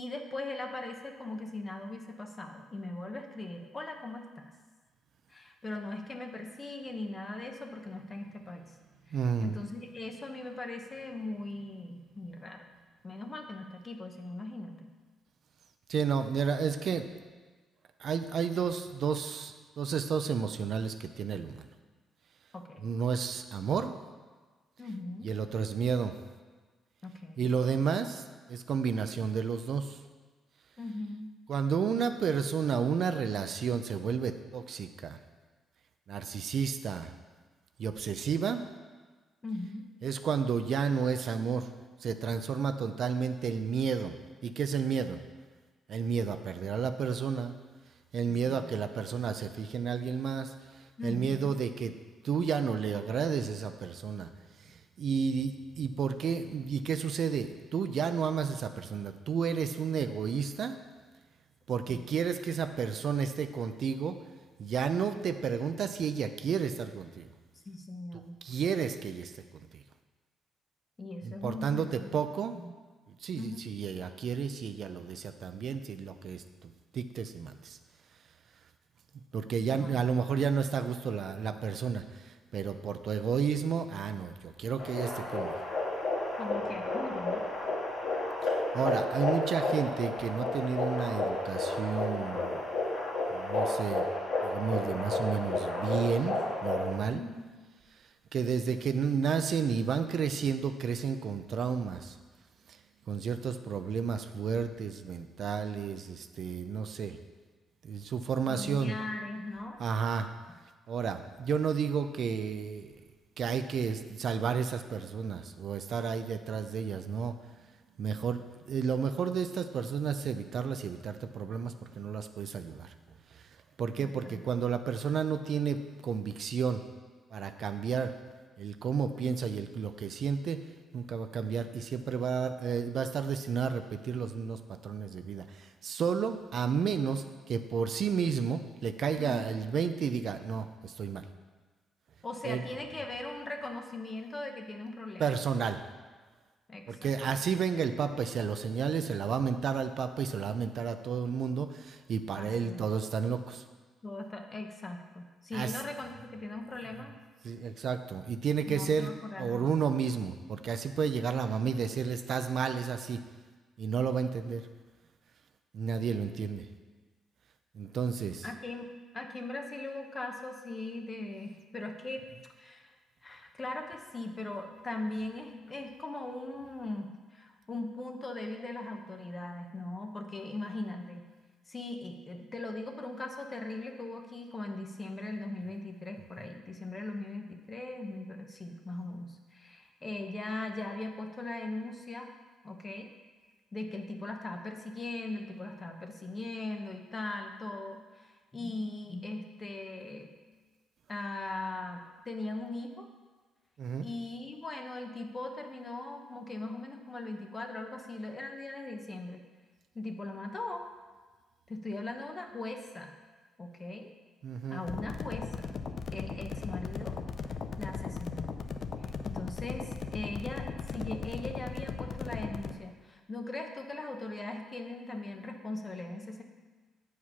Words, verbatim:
Y después él aparece como que si nada hubiese pasado y me vuelve a escribir, hola, ¿cómo estás? Pero no es que me persigue ni nada de eso porque no está en este país. Mm. Entonces eso a mí me parece muy, muy raro. Menos mal que no está aquí, porque si no, imagínate. Sí, no, mira, es que hay, hay dos, dos, dos estados emocionales que tiene el humano. Okay. Uno es amor uh-huh. y el otro es miedo. Okay. Y lo demás es combinación de los dos. Uh-huh. Cuando una persona, una relación se vuelve tóxica, narcisista y obsesiva, uh-huh. es cuando ya no es amor, se transforma totalmente el miedo. ¿Y qué es el miedo? El miedo a perder a la persona, el miedo a que la persona se fije en alguien más, uh-huh. el miedo de que tú ya no le agrades a esa persona. ¿Y, y por qué? ¿Y qué sucede? Tú ya no amas a esa persona, tú eres un egoísta porque quieres que esa persona esté contigo, ya no te preguntas si ella quiere estar contigo, sí, señor. Tú quieres que ella esté contigo, ¿y eso importándote es poco? Sí, uh-huh. si ella quiere, si ella lo desea también, si lo que es tú dictes y mandes, porque ya a lo mejor ya no está a gusto la, la persona. Pero por tu egoísmo, ah, no, yo quiero que ella esté conmigo. Ahora, hay mucha gente que no ha tenido una educación, no sé, digamos de más o menos bien, normal, que desde que nacen y van creciendo, crecen con traumas, con ciertos problemas fuertes, mentales, este, no sé, su formación. ¿No? Ajá. Ahora, yo no digo que, que hay que salvar a esas personas o estar ahí detrás de ellas, no. Mejor, lo mejor de estas personas es evitarlas y evitarte problemas porque no las puedes ayudar. ¿Por qué? Porque cuando la persona no tiene convicción para cambiar el cómo piensa y el, lo que siente, nunca va a cambiar y siempre va, eh, va a estar destinado a repetir los mismos patrones de vida. Solo a menos que por sí mismo le caiga el veinte y diga, no, estoy mal. O sea, eh, tiene que haber un reconocimiento de que tiene un problema. Personal. Exacto. Porque así venga el Papa y se lo señale, se la va a mentar al Papa y se la va a mentar a todo el mundo y para él todos están locos. Todo está, exacto. Si él no reconoce que tiene un problema. Sí, exacto. Y tiene que no, ser por, por uno mismo, porque así puede llegar la mamá y decirle, estás mal, es así, y no lo va a entender. Nadie lo entiende. Entonces... Aquí, aquí en Brasil hubo casos, sí, de... Pero es que... Claro que sí, pero también es, es como un, un punto débil de las autoridades, ¿no? Porque imagínate, sí, te lo digo por un caso terrible que hubo aquí como en diciembre del dos mil veintitrés, por ahí, diciembre del dos mil veintitrés, sí, más o menos. Ella ya había puesto la denuncia, ¿ok? De que el tipo la estaba persiguiendo, el tipo la estaba persiguiendo y tal, todo. Y este, uh, tenían un hijo. Uh-huh. Y bueno, el tipo terminó como que más o menos como el veinticuatro, algo así, eran días de diciembre. El tipo la mató. Te estoy hablando de una jueza, ¿ok? Uh-huh. A una jueza. El ex marido la asesinó. Entonces, ella, si ella ya había puesto la denuncia. ¿No crees tú que las autoridades tienen también responsabilidad en ese sector?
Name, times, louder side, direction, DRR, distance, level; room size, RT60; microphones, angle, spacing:
voice 1, 0.0-4.5 5.3-8.7 9.1-12.6 13.0-14.8 22.5-22.8 24.8-25.3 27.0-27.5 30.8-31.3 39.4-39.8 48.2-48.7 51.0-51.5 61.9-62.1 67.7-68.4 71.0-72.1 72.5-72.7 73.3-73.8 79.7-80.1 86.4-87.5 97.1-97.5 108.5-109.8 124.0-124.4 129.1-129.5 139.2-139.6 142.2-145.3 146.7-147.0 147.2-147.4 152.4-152.9 154.0-157.1 158.6-159.7 168.4-168.9 169.1-172.2 172.6-172.9 173.2-181.3 181.7-192.3 192.6-193.1 193.7-200.3 201.1-203.1 204.0-209.4 209.9-210.9 211.7-213.1 213.6-214.1 214.7-215.8 216.1-217.1 217.8-218.5 219.2-226.4, left 2 dB, 30° left, 4 dB, 1.0 m, -40 dB
voice 2, 9.1-9.5 15.9-17.1 18.0-21.7 22.8-23.9 25.2-26.1 27.4-30.0 31.5-35.2 36.1-37.1 37.8-38.7 40.0-41.7 42.0-44.2 44.4-45.2 45.9-47.5 48.1-51.9 52.2-54.3 54.6-60.8 61.7-64.2 64.6-67.3 68.4-69.3 69.7-69.8 71.2-72.6 73.1-77.8 79.3-85.5 88.4-92.6 93.3-94.1 94.4-97.2 98.3-102.2 102.7-102.8 103.1-107.2 107.8-108.9 109.8-110.3 110.9-113.0 113.4-117.4 118.0-122.9 123.3-123.4 123.8-126.8 127.3-128.1 128.6-130.6 130.9-141.2 142.4-142.6 145.2-145.8 146.9-153.6 155.5-155.8 157.4-159.1 159.4-163.2 163.8-164.6 165.7-166.7 167.7-168.5 203.8-204.1 214.4-214.8, right 6 dB, 60° right, 9 dB, 0.5 m, -32 dB
sound 1, 84.8-97.0, left 2 dB, 70° left, 1.7 m, -32 dB
sound 2, 214.9-222.8, left 5 dB, 55° left, 0.5 m, -37 dB
8.2 x 4.8 x 5.7 m, 1.4 s
cardioid pair, 90°, 0 cm